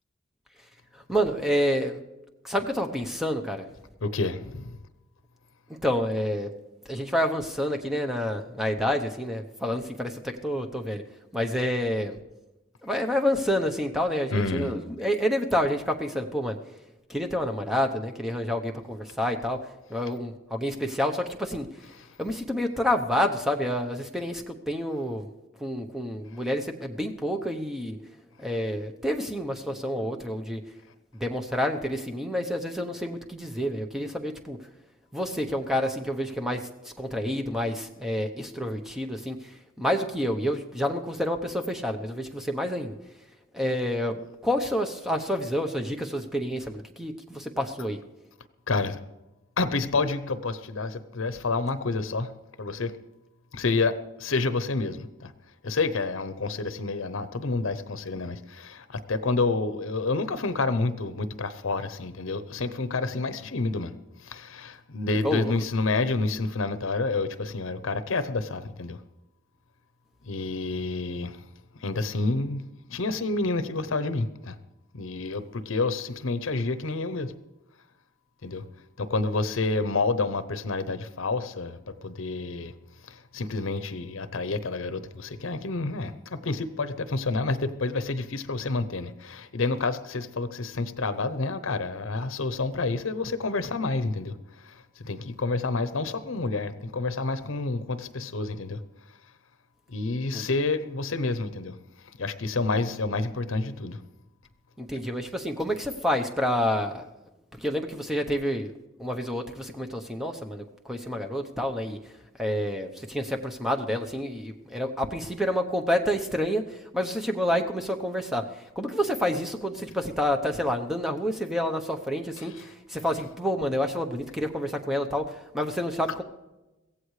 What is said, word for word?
Mano, é. Sabe o que eu tava pensando, cara? O quê? Então, é. A gente vai avançando aqui, né, na, na idade, assim, né? Falando assim, parece até que tô, tô velho. Mas é. Vai, vai avançando assim e tal, né? A gente. Uhum. É, é inevitável a gente ficar pensando, pô, mano, queria ter uma namorada, né? Queria arranjar alguém pra conversar e tal. Um- alguém especial, só que, tipo assim, eu me sinto meio travado, sabe? As experiências que eu tenho com, com mulheres é é bem pouca e é, teve sim uma situação ou outra onde demonstraram interesse em mim, mas às vezes eu não sei muito o que dizer, velho. Eu queria saber, tipo, você que é um cara assim que eu vejo que é mais descontraído, mais é, extrovertido, assim, mais do que eu, e eu já não me considero uma pessoa fechada, mas eu vejo que você mais ainda. É, qual a sua, a sua visão, a sua dica, a sua experiência, mano? O que, que, que você passou aí? Cara, a principal dica que eu posso te dar, se eu pudesse falar uma coisa só pra você, seria seja você mesmo, tá? Eu sei que é um conselho assim meio, não, todo mundo dá esse conselho, né? Mas até quando eu, eu, eu nunca fui um cara muito, muito pra fora, assim, entendeu? Eu sempre fui um cara assim mais tímido, mano. Desde, Ô, desde o louco. ensino médio, no ensino fundamental, eu, eu, tipo assim, eu era o cara quieto da sala, entendeu? E ainda assim, tinha assim menina que gostava de mim, tá? E eu, porque eu simplesmente agia que nem eu mesmo, entendeu? Então quando você molda uma personalidade falsa pra poder simplesmente atrair aquela garota que você quer, que é, a princípio pode até funcionar, mas depois vai ser difícil pra você manter, né? E daí no caso que você falou que você se sente travado, né? Cara, a solução pra isso é você conversar mais, entendeu? Você tem que conversar mais, não só com mulher, tem que conversar mais com, com outras pessoas, entendeu? E ser você mesmo, entendeu? Eu acho que isso é o mais, é o mais importante de tudo. Entendi, mas tipo assim, como é que você faz pra. Porque eu lembro que você já teve uma vez ou outra que você comentou assim, nossa, mano, eu conheci uma garota e tal, né? E é, você tinha se aproximado dela, assim, e era, a princípio era uma completa estranha, mas você chegou lá e começou a conversar. Como que você faz isso quando você, tipo assim, tá, tá, sei lá, andando na rua e você vê ela na sua frente, assim, e você fala assim, pô, mano, eu acho ela bonita, queria conversar com ela e tal, mas você não sabe como.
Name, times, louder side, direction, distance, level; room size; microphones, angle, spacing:
voice 1, 0.9-2.0 2.4-3.7 5.8-6.5 6.9-11.0 11.3-12.2 12.8-16.6 17.1-19.6 19.9-21.7 22.2-25.3 25.6-28.0 28.4-30.6 31.1-34.6 35.1-43.0 43.5-48.0 65.2-65.5 100.3-100.4 104.8-107.0 107.6-108.7 109.0-112.0 112.4-126.2, equal, ahead, 0.9 m, -28 dB
voice 2, 4.0-4.8 14.3-14.7 48.7-49.0 49.6-52.3 52.6-53.0 53.5-55.3 55.6-69.0 70.2-71.5 71.7-72.6 72.9-74.6 74.9-77.3 78.4-78.6 79.0-82.7 83.0-98.8 99.9-104.0 122.4-122.5, left 3 dB, 75° left, 0.8 m, -29 dB
22.5 x 15.5 x 3.3 m
head